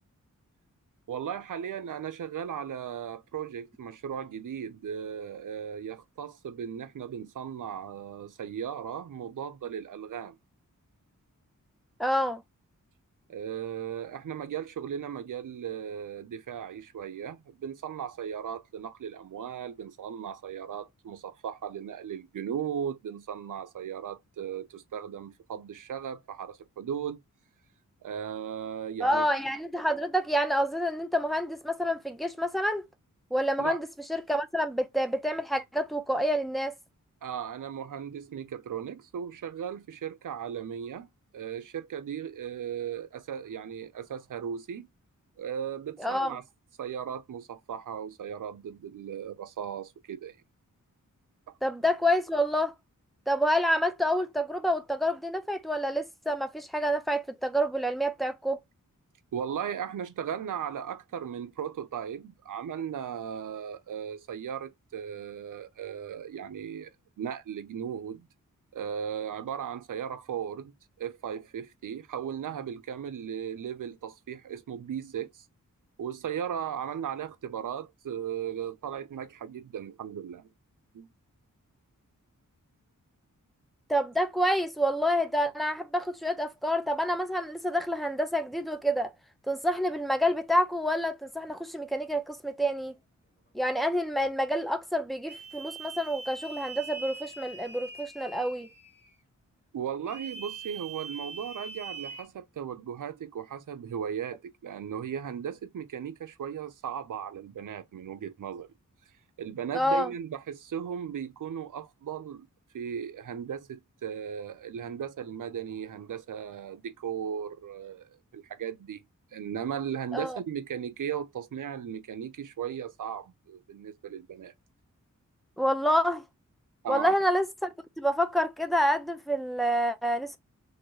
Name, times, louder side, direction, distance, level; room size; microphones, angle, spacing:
voice 1, 1.1-10.4 13.3-27.2 28.0-29.3 33.6-33.8 37.2-41.1 41.3-44.9 45.4-46.4 46.8-50.4 51.5-51.6 59.3-66.9 67.2-68.3 68.7-75.5 76.0-80.5 80.9-81.1 99.7-108.7 109.4-112.5 112.7-119.0 119.3-124.5 126.8-127.1, right 8 dB, 70° right, 0.5 m, -37 dB
voice 2, 12.0-12.4 29.0-32.8 33.3-36.7 46.0-46.4 51.6-52.7 53.3-58.6 83.9-89.1 89.5-93.0 93.5-98.7 109.7-110.1 120.1-120.4 125.6-126.2 126.9-130.4, equal, ahead, 0.6 m, -28 dB
sound 1, 95.2-99.1 100.0-102.2, right 4 dB, 20° left, 1.8 m, -43 dB
2.9 x 2.6 x 2.9 m
wide cardioid pair, 80°, 33 cm